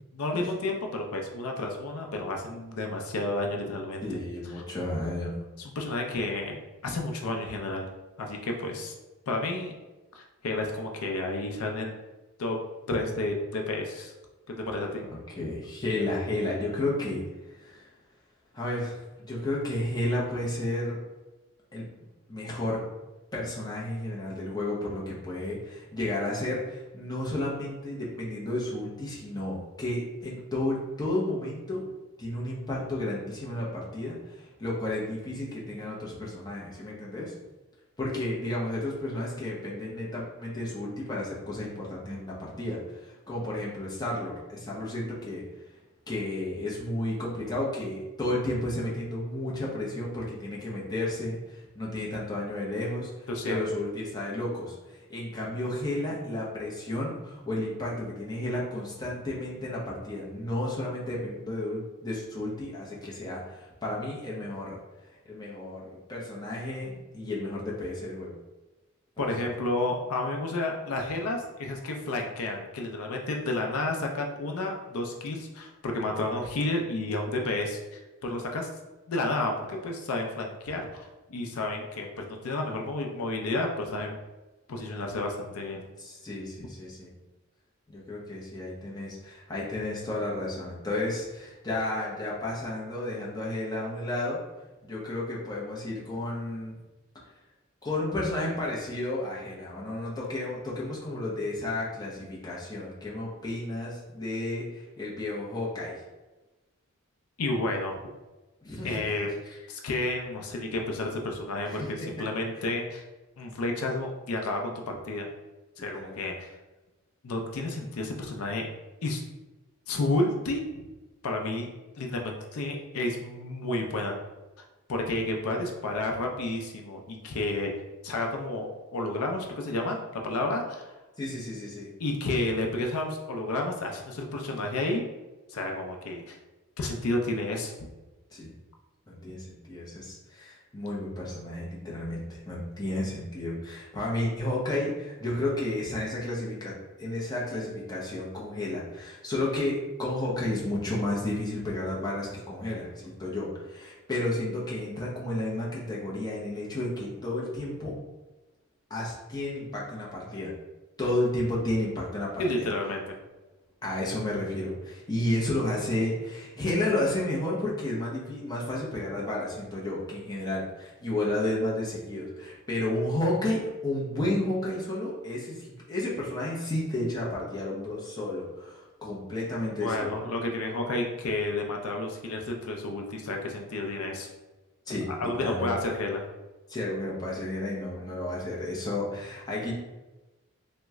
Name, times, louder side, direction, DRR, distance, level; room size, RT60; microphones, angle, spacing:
voice 1, 0.1-4.2 4.5-4.6 5.8-7.9 8.2-8.9 9.3-9.7 10.1-11.9 12.4-12.6 12.9-14.1 14.5-15.0 53.3-53.6 69.2-78.7 79.1-84.2 84.7-85.8 107.4-108.0 108.8-109.3 109.7-113.0 113.4-115.3 115.8-116.5 117.2-118.7 119.0-119.2 119.9-120.6 121.2-121.7 122.0-124.2 124.9-127.7 128.0-130.0 130.2-130.9 132.0-135.0 135.5-136.4 136.8-137.7 162.4-163.1 179.8-184.3 185.1-186.2, left 2 dB, 85° left, 2 dB, 0.5 m, -31 dB
voice 2, 4.0-5.3 15.3-17.9 18.5-21.0 21.7-21.9 22.3-22.8 23.3-31.8 32.2-37.3 38.0-45.4 46.1-64.8 65.3-68.4 69.2-69.3 86.0-87.1 87.9-94.4 94.8-96.7 97.8-106.0 108.6-109.1 109.5-109.6 111.7-112.1 115.9-116.3 131.2-131.9 138.3-138.5 139.1-157.9 158.9-160.5 161.0-162.7 163.8-180.2 184.9-185.7 186.7-189.7, left 1 dB, 20° left, -5 dB, 0.6 m, -32 dB
2.9 x 2.1 x 3.5 m, 1.1 s
head